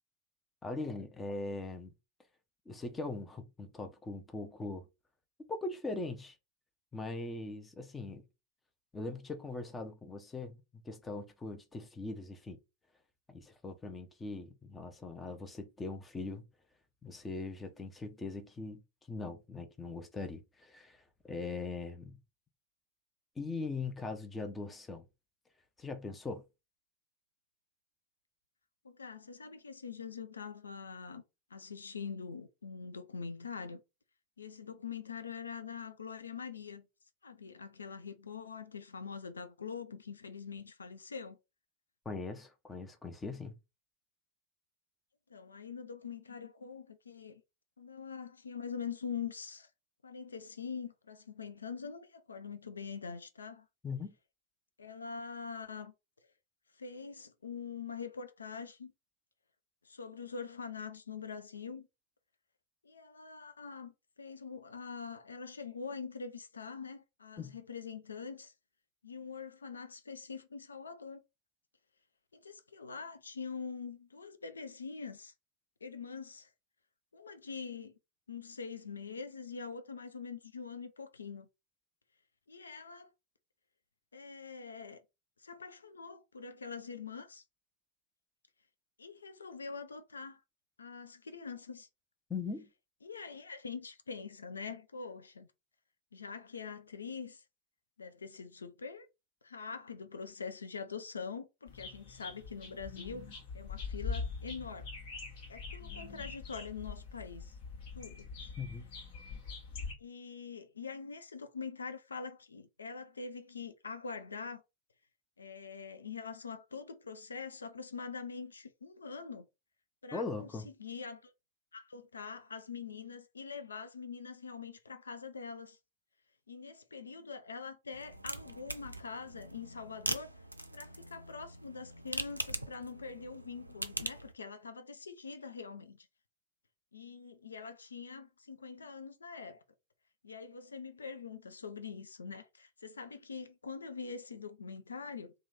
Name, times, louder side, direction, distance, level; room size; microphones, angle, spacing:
voice 1, 0.6-1.9 2.7-4.9 5.5-6.3 6.9-8.2 8.9-12.6 13.3-16.4 17.0-18.8 19.1-21.0 21.2-22.2 23.4-25.0 25.8-26.4 42.0-43.6 53.8-54.1 67.4-67.5 92.3-92.7 108.6-108.9 120.1-120.7, left 3 dB, 15° left, 0.7 m, -40 dB
voice 2, 28.8-31.2 31.5-33.8 34.4-36.9 37.2-41.4 45.3-47.4 47.8-49.7 50.0-53.7 54.8-55.9 56.8-58.9 59.8-61.9 62.8-68.5 69.0-71.2 72.3-75.3 75.8-76.5 77.1-77.9 78.3-81.5 82.5-83.1 84.1-85.0 85.4-87.4 89.0-90.4 90.8-91.9 93.0-95.5 96.1-97.4 98.0-99.1 99.4-104.9 105.5-107.6 107.9-108.5 110.0-114.6 115.4-119.5 120.0-120.5 120.8-121.3 121.7-125.8 126.5-130.3 130.7-136.1 136.9-139.6 140.2-145.3, left 5 dB, 75° left, 0.4 m, -44 dB
sound 1, 101.7-109.9, left 4 dB, 50° left, 1.3 m, -43 dB
sound 2, 127.9-134.3, right 1 dB, 85° right, 0.4 m, -41 dB
3.0 x 2.5 x 4.0 m
figure-of-eight pair, 90°, 0 cm